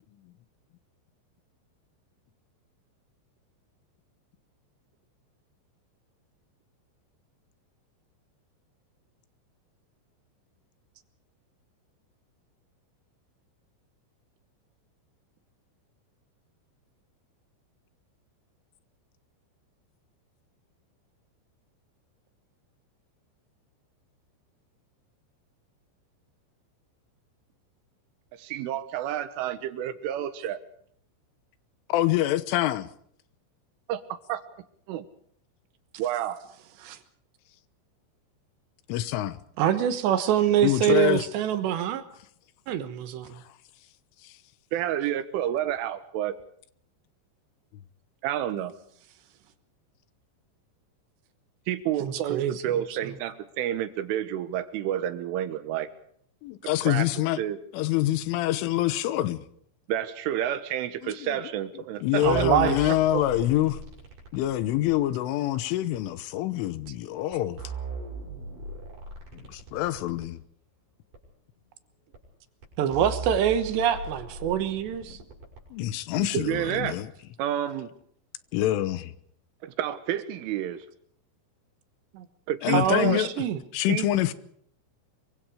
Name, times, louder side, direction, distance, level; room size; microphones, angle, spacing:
voice 1, 28.4-30.6 33.9-34.0 34.3-34.4 34.9-35.1 36.0-36.4 44.7-46.4 48.2-48.7 51.7-55.9 56.9-57.1 57.4-57.6 59.9-62.7 63.1-63.2 76.2-77.0 77.4-77.9 79.6-80.9 82.5-83.2 83.9-84.1, right 11 dB, 90° right, 3.8 m, -30 dB
voice 2, 31.9-32.9 38.9-39.4 40.6-41.2 43.3-43.4 44.2-44.3 56.4-57.4 57.7-59.4 61.0-61.4 62.0-63.8 64.3-67.6 69.3-70.4 75.7-77.1 78.5-79.1 82.6-83.3 83.7-84.3, left 14 dB, 85° left, 3.5 m, -26 dB
voice 3, 39.6-42.0 42.7-43.4 52.0-52.5 52.9-53.2 62.2-62.9 72.8-75.2 82.1-82.3 82.7-83.6, right 10 dB, 70° right, 3.3 m, -25 dB
sound 1, 62.2-65.0 65.9-66.0 66.8-66.9 67.3-70.3 71.1-71.2 72.1-72.2 72.6-72.7 72.9-75.6 76.6-76.7, right 4 dB, 40° right, 7.7 m, -39 dB
25.5 x 24.0 x 5.1 m
omnidirectional pair, 5.5 m